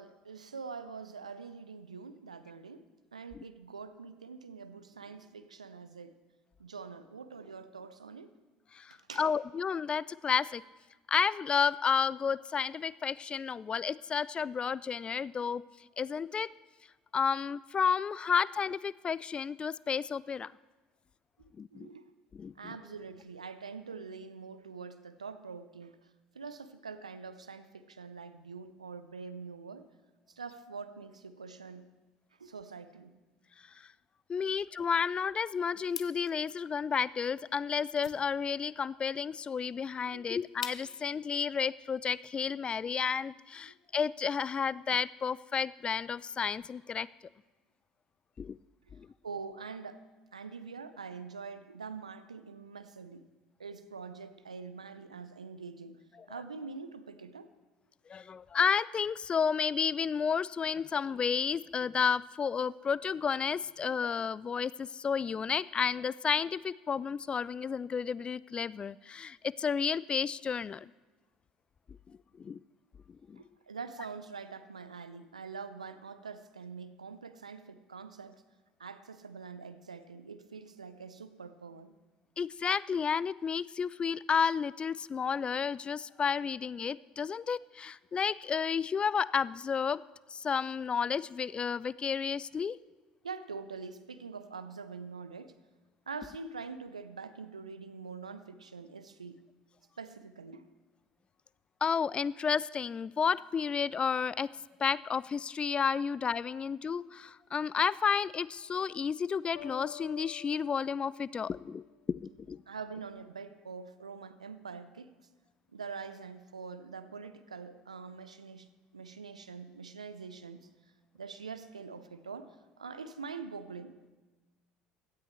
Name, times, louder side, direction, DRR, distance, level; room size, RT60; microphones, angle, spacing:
voice 1, 0.0-6.1 6.6-8.3 9.1-9.3 21.4-22.0 22.6-26.0 26.3-29.8 30.3-31.9 32.4-33.2 40.1-40.4 49.2-50.0 50.3-53.3 53.6-56.0 56.3-57.5 73.4-78.4 78.8-81.9 93.2-95.5 96.1-99.4 100.0-100.6 112.7-115.1 115.7-120.7 121.1-124.0, right 5 dB, 85° right, 12 dB, 0.6 m, -44 dB
voice 2, 8.7-10.6 11.1-15.6 16.0-16.5 17.1-20.5 21.6-21.9 22.3-22.5 33.8-33.9 34.3-47.1 48.4-48.6 49.0-49.1 58.1-70.9 72.4-72.6 73.3-73.4 82.4-90.0 90.3-92.8 101.8-104.5 104.8-111.8 112.1-112.6, left 6 dB, 30° left, 21 dB, 0.3 m, -31 dB
sound 1, 35.8-41.1, left 7 dB, 85° left, 0.5 m, -47 dB
sound 2, 109.6-112.4, left 10 dB, 65° left, 1.7 m, -49 dB
17.0 x 12.5 x 3.2 m, 1.2 s
figure-of-eight pair, 65°, 4 cm